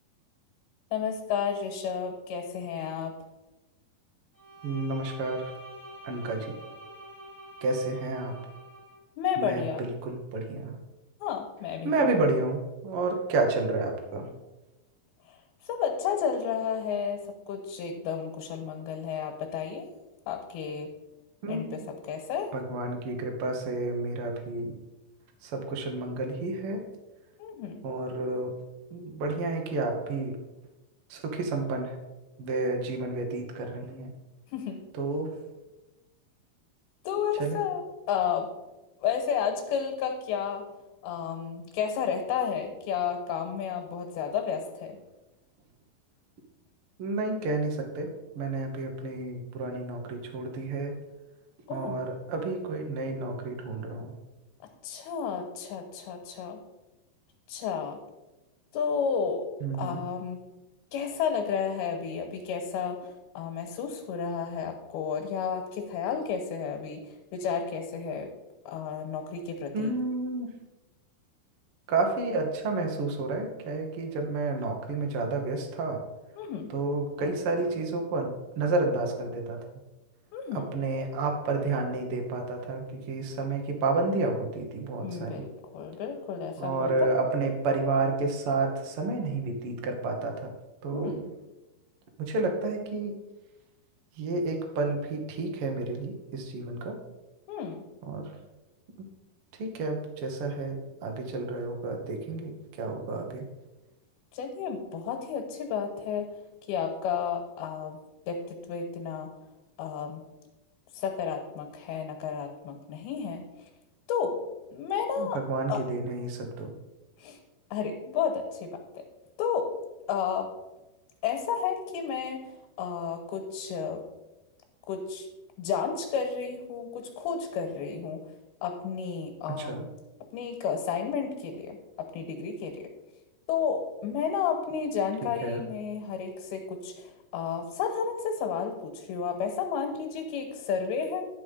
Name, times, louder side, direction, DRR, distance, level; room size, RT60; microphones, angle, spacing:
voice 1, 0.9-3.1 9.2-9.9 11.2-12.1 15.3-15.4 15.6-19.9 20.3-20.9 21.5-21.8 22.1-22.5 27.4-27.8 34.5-34.8 37.0-37.8 38.1-38.5 39.0-40.6 41.0-45.0 51.7-52.0 54.8-56.6 57.5-58.0 58.7-59.4 59.7-60.4 60.9-68.3 68.7-69.9 76.4-76.7 80.3-80.7 85.0-86.9 90.9-91.3 97.5-97.8 104.3-106.3 106.7-108.0 108.3-109.3 109.8-110.2 110.9-113.4 114.1-114.4 114.7-115.4 115.7-115.8 117.2-117.4 117.7-119.0 119.4-119.7 120.1-120.5 121.2-124.0 124.9-125.3 125.6-128.2 128.6-129.9 130.3-131.8 132.1-132.9 133.5-141.3, left 7 dB, 85° left, 3 dB, 3.0 m, -32 dB
Bowed string instrument, 4.3-9.0, right 1 dB, 15° right, 1.5 m, -46 dB
voice 2, 4.6-5.5 6.0-6.5 7.6-8.3 9.4-10.7 11.8-14.3 21.4-21.9 22.5-24.7 25.4-26.8 27.8-28.5 28.9-30.4 31.1-32.0 32.4-34.1 35.0-35.3 37.4-37.6 47.0-48.1 48.3-51.0 51.7-54.1 59.6-60.0 69.7-70.5 71.9-76.0 76.7-79.6 80.7-85.5 86.6-90.5 90.8-91.1 92.2-93.1 94.2-96.9 98.0-98.3 99.6-103.5 115.2-116.7 129.5-129.8 135.2-135.6, right 3 dB, 75° right, 3 dB, 1.2 m, -30 dB
10.5 x 5.3 x 5.4 m, 1.0 s
omnidirectional pair, 4.4 m